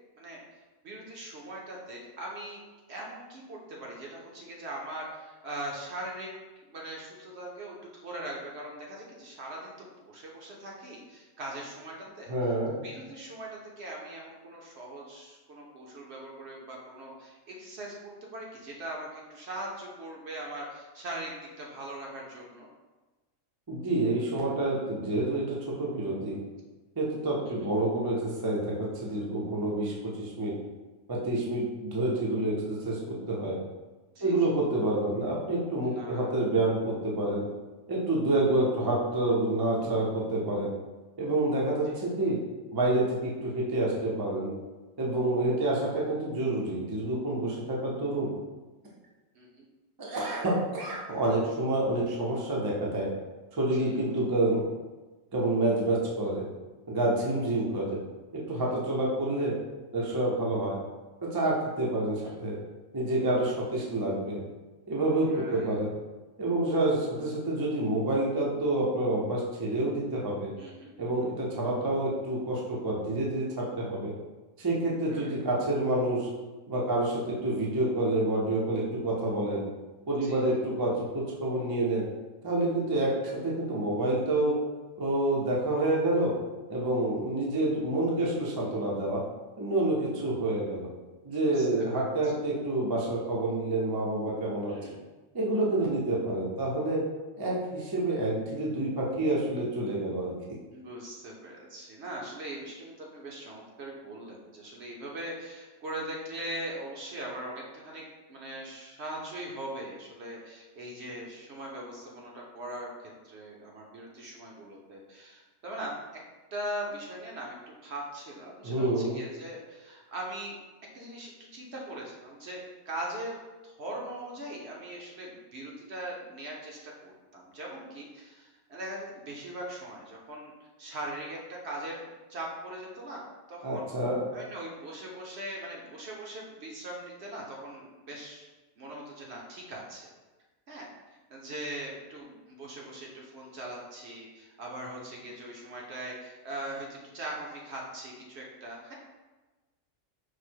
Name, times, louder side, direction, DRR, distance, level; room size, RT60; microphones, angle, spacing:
voice 1, 0.2-2.6 2.9-6.3 6.7-12.3 12.8-13.5 13.8-22.7 27.5-27.6 34.1-34.3 35.8-36.3 49.3-49.6 53.7-54.0 62.2-62.4 65.2-65.7 70.6-70.9 75.1-75.4 80.2-80.5 91.3-91.7 91.9-92.3 94.7-94.9 100.7-108.0 108.3-116.0 116.5-120.5 120.9-122.6 122.9-130.5 130.8-132.0 132.3-133.2 133.5-133.9 134.3-138.5 138.8-140.1 140.7-148.9, right 1 dB, 55° right, -2 dB, 0.9 m, -41 dB
voice 2, 12.3-12.8 23.7-26.4 27.0-30.5 31.1-33.6 34.2-37.5 37.9-40.7 41.2-42.4 42.7-44.5 45.0-48.3 50.0-53.1 53.6-54.7 55.3-56.4 56.9-58.0 58.3-59.5 59.9-60.8 61.3-62.5 62.9-64.4 64.9-65.9 66.4-70.5 71.0-74.1 74.6-76.3 76.7-79.6 80.1-82.1 82.4-84.5 85.0-86.3 86.7-89.2 89.6-90.9 91.2-94.7 95.3-97.0 97.4-100.3 118.6-119.2 133.6-134.2, right 2 dB, 25° right, -4 dB, 0.4 m, -28 dB
4.7 x 2.1 x 4.4 m, 1.2 s
omnidirectional pair, 1.5 m